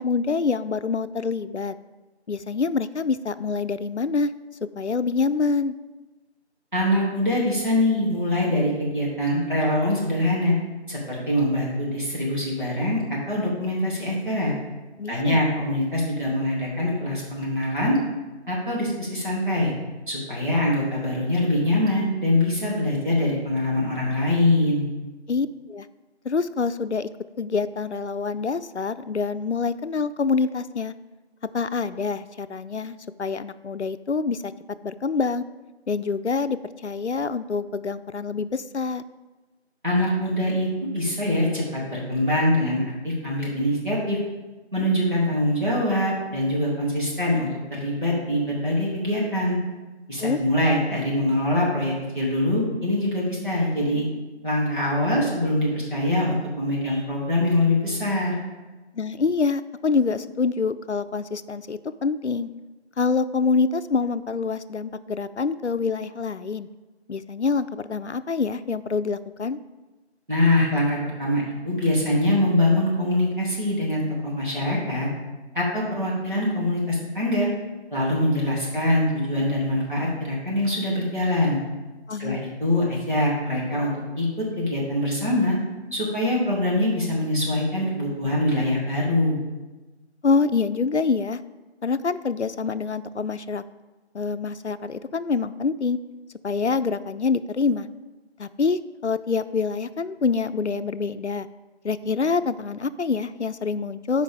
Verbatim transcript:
Muda yang baru mau terlibat, biasanya mereka bisa mulai dari mana supaya lebih nyaman? Anak muda bisa nih mulai dari kegiatan relawan sederhana seperti membantu distribusi barang atau dokumentasi acara. Bisa ya? Banyak komunitas juga mengadakan kelas pengenalan atau diskusi santai supaya anggota barunya lebih nyaman dan bisa belajar dari pengalaman orang lain. Iya. Terus kalau sudah ikut kegiatan relawan dasar dan mulai kenal komunitasnya, apa ada caranya supaya anak muda itu bisa cepat berkembang dan juga dipercaya untuk pegang peran lebih besar? Anak muda itu bisa ya cepat berkembang dengan aktif ambil inisiatif, menunjukkan tanggung jawab, dan juga konsisten untuk terlibat di berbagai kegiatan. Bisa Terus, dimulai dari mengelola proyek kecil dulu, ini juga bisa jadi langkah awal sebelum dipercaya untuk memegang program yang lebih besar. nah iya, aku juga setuju kalau konsistensi itu penting. Kalau komunitas mau memperluas dampak gerakan ke wilayah lain, biasanya langkah pertama apa ya yang perlu dilakukan? Nah, langkah pertama itu biasanya membangun komunikasi dengan tokoh masyarakat atau perwakilan komunitas tetangga, lalu menjelaskan tujuan dan manfaat gerakan yang sudah berjalan. Setelah Paham. itu, ajak mereka untuk ikut kegiatan bersama supaya programnya bisa menyesuaikan kebutuhan wilayah baru. Oh iya juga ya, karena kan kerjasama dengan tokoh masyarakat, masyarakat itu kan memang penting supaya gerakannya diterima. Tapi kalau tiap wilayah kan punya budaya berbeda, kira-kira tantangan apa ya yang sering muncul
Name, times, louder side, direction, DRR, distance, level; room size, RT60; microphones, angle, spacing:
voice 1, 0.0-1.7 2.3-4.3 4.8-5.8 15.0-15.5 25.3-25.9 26.2-27.1 27.4-30.9 31.5-34.5 34.8-35.4 35.9-39.0 50.2-50.4 58.9-62.5 63.0-66.7 67.1-69.6 82.1-82.4 90.2-91.4 91.8-93.6 94.1-96.0 96.4-97.9 98.4-101.5 101.8-104.2, left 4 dB, 75° left, 13 dB, 0.5 m, -26 dB
voice 2, 6.7-10.5 10.9-14.5 15.1-18.0 18.5-19.7 20.1-24.9 39.8-40.7 40.9-44.2 44.7-49.6 50.1-54.0 54.4-58.3 70.3-75.1 75.5-77.5 77.9-81.6 82.2-83.9 84.2-85.6 85.9-89.4, left 1 dB, 45° right, -6 dB, 3.1 m, -23 dB
13.5 x 5.1 x 3.7 m, 1.2 s
figure-of-eight pair, 180°, 34 cm